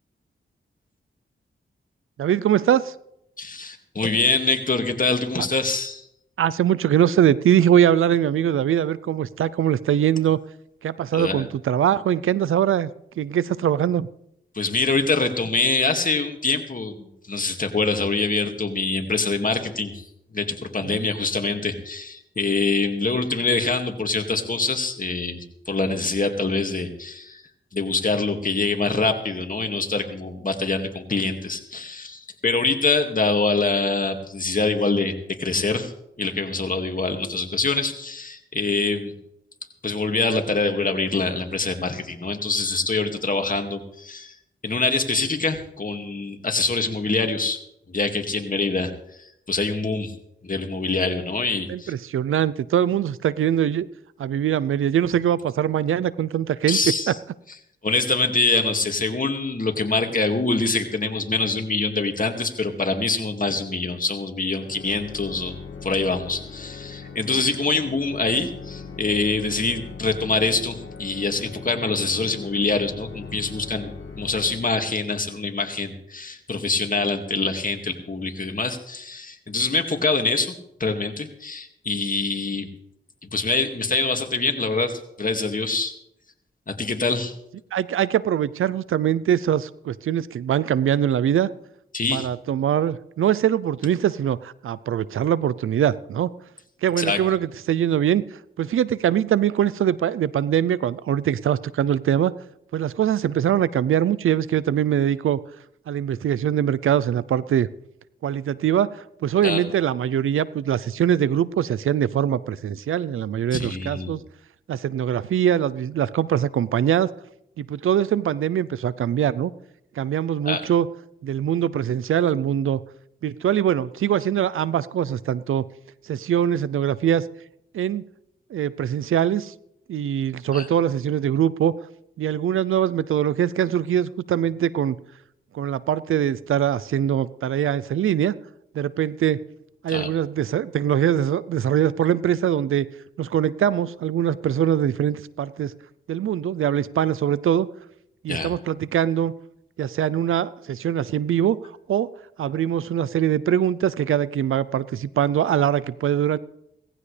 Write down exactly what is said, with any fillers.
David, ¿cómo estás? Muy bien, Héctor, ¿qué tal? ¿Tú cómo Ah, estás? Hace mucho que no sé de ti. Dije, voy a hablar de mi amigo David, a ver cómo está, cómo le está yendo, qué ha pasado con tu Ah, trabajo, en qué andas ahora, ¿qué- en qué estás trabajando? pues mira, ahorita retomé hace un tiempo, no sé si te acuerdas, habría abierto mi empresa de marketing, de hecho por pandemia justamente. Eh, luego lo terminé dejando por ciertas cosas, eh, por la necesidad tal vez de, de buscar lo que llegue más rápido, ¿no? Y no estar como batallando con clientes. Pero ahorita, dado a la necesidad igual de, de crecer, y lo que hemos hablado igual en otras ocasiones, eh, pues me volví a dar la tarea de volver a abrir la, la empresa de marketing, ¿no? Entonces estoy ahorita trabajando en un área específica con asesores inmobiliarios, ya que aquí en Mérida pues hay un boom del inmobiliario, ¿no? Está Y impresionante, todo el mundo se está queriendo ir a vivir a Mérida. Yo no sé qué va a pasar mañana con tanta gente. honestamente ya no sé, según lo que marca Google dice que tenemos menos de un millón de habitantes, pero para mí somos más de un millón, somos millón quinientos o por ahí vamos. Entonces sí, como hay un boom ahí, eh, decidí retomar esto y así enfocarme a los asesores inmobiliarios, ¿no? Como que ellos buscan mostrar su imagen, hacer una imagen profesional ante la gente, el público y demás. Entonces me he enfocado en eso, realmente, y, y pues me, ha- me está yendo bastante bien, la verdad, gracias a Dios. ¿A ti qué tal? Sí, Hay, que- hay que aprovechar justamente esas cuestiones que van cambiando en la vida para Sí, tomar, no es ser oportunista, sino aprovechar la oportunidad, ¿no? Qué bueno, qué bueno que exacto. te esté yendo bien. Pues fíjate que a mí también con esto de, pa- de pandemia, cuando, ahorita que estabas tocando el tema, pues las cosas empezaron a cambiar mucho. Ya ves que yo también me dedico a la investigación de mercados en la parte cualitativa, pues obviamente Claro, la mayoría, pues las sesiones de grupo se hacían de forma presencial en la mayoría de los casos, sí, las etnografías, las, vis- las compras acompañadas, y pues todo esto en pandemia empezó a cambiar, ¿no? Cambiamos claro, mucho del mundo presencial al mundo virtual y bueno, sigo haciendo ambas cosas, tanto sesiones, etnografías en eh, presenciales y sobre todo las sesiones de grupo y algunas nuevas metodologías que han surgido justamente con, con la parte de estar haciendo tareas en línea. De repente hay algunas claro. desa- tecnologías desa- desarrolladas por la empresa donde nos conectamos, algunas personas de diferentes partes del mundo, de habla hispana sobre todo, y Ya, estamos platicando, ya sea en una sesión así en vivo o abrimos una serie de preguntas que cada quien va participando a la hora que puede durar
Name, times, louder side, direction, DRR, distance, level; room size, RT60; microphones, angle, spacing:
voice 1, 2.2-2.9 6.4-10.4 10.8-12.9 13.2-14.1 20.8-21.1 51.7-53.9 54.2-56.8 57.1-57.2 87.7-91.5 92.1-96.3 96.8-98.2 98.6-102.3 102.7-105.4 105.9-107.7 108.2-114.2 114.7-117.1 117.6-119.5 120.0-120.9 121.2-122.8 123.2-125.6 126.1-127.2 127.7-128.0 128.5-129.5 129.9-131.7 132.2-135.0 135.5-138.3 138.7-139.4 139.8-142.9 143.2-145.7 146.1-147.7 148.2-149.3 149.8-151.6 151.9-152.1 152.4-156.4, right 10 dB, 85° right, 19 dB, 0.5 m, -22 dB
voice 2, 3.4-6.0 11.1-11.4 14.5-20.1 20.3-27.4 27.7-35.9 36.2-39.1 39.8-44.4 44.6-47.6 47.9-48.9 49.2-50.1 50.4-51.9 56.7-57.1 57.8-65.6 65.8-82.7 83.2-85.9 86.7-87.3 91.9-92.3 97.0-97.2 109.4-109.6 113.5-114.2 120.5-120.6 130.5-130.7 139.9-140.1 148.3-148.5, left 3 dB, 40° left, 5 dB, 2.1 m, -24 dB
Organ, 64.5-75.2, left 5 dB, 70° left, 2.2 m, -40 dB
18.0 x 15.0 x 3.3 m, 0.79 s
cardioid pair, 45°, 21 cm